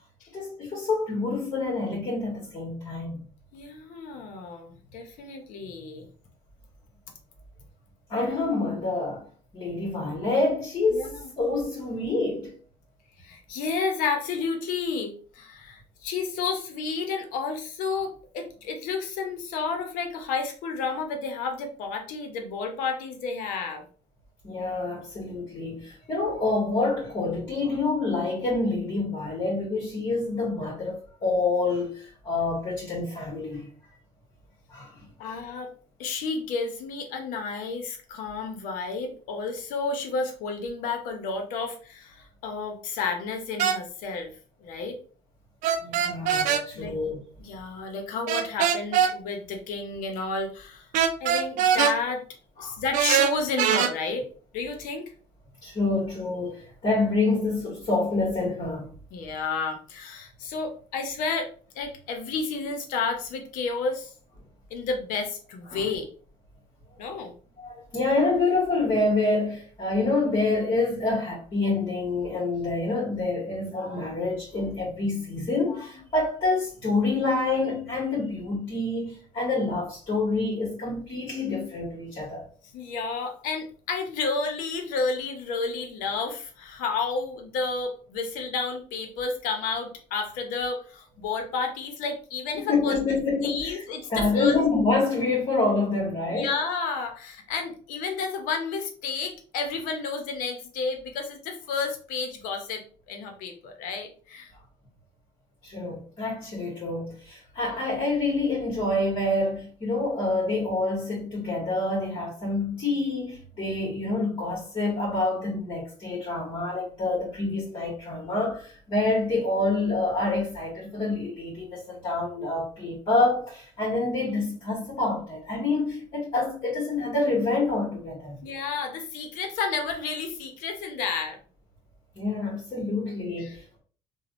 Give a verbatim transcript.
It is it was so beautiful and elegant at the same time. Yeah, definitely. And her mother, Lady Violet, she's Yeah. so sweet. Yes, absolutely. She's so sweet, and also it, it looks some sort of like a high school drama where they have their party, the ball parties they have. Yeah, absolutely. You know, uh, what quality do you like in Lady Violet? Because she is the mother of all uh, Bridgerton family. Uh, she gives me a nice, calm vibe. Also, she was holding back a lot of uh, sadness in herself, right? Yeah, Like, true. yeah, like how what happened with the king and all. I think that that shows in her, right? Do you think? True, true. That brings the so- softness in her. Yeah. So I swear, like every season starts with chaos in the best way. No. Yeah, in a beautiful way where, uh, you know, there is a happy ending and, uh, you know, there is a marriage in every season. But the storyline and the beauty and the love story is completely different to each other. Yeah, and I really, really, really love how the whistle down papers come out after the ball parties. Like, even if a person steals, it's the That is a first. must read for all of them, right? Yeah, and even there's a one mistake, everyone knows the next day because it's the first page gossip in her paper, right? True, actually true. I, I, I really enjoy where, you know, uh, they all sit together, they have some tea, they, you know, gossip about the next day drama, like the, the previous night drama, where they all uh, are excited for the La- Lady Whistledown uh, paper, and then they discuss about it. I mean, it, is- it is another event altogether. Yeah, the secrets are never really secrets in that. Yeah, absolutely.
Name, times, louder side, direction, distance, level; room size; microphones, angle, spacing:
voice 1, 0.3-3.2 8.1-9.2 9.5-12.5 24.4-33.7 34.7-35.3 45.8-47.2 52.6-52.8 55.6-58.9 65.7-65.8 67.6-82.4 92.5-93.8 94.1-96.5 105.6-128.4 132.1-133.8, left 3 dB, 40° left, 1.2 m, -27 dB
voice 2, 3.5-6.1 10.9-11.3 13.2-23.8 35.2-35.7 36.0-44.3 44.6-45.0 46.7-47.0 47.4-50.9 51.2-52.2 52.6-54.3 54.5-55.0 59.1-64.1 64.7-66.1 67.0-67.3 82.7-94.6 96.3-104.5 128.4-131.4 133.4-133.6, left 4 dB, 80° left, 0.7 m, -31 dB
sound 1, 43.6-43.8 45.6-46.6 48.3-49.1 50.9-52.0 52.9-53.9, right 9 dB, 70° right, 0.4 m, -22 dB
3.3 x 2.2 x 2.5 m
cardioid pair, 110°, 14 cm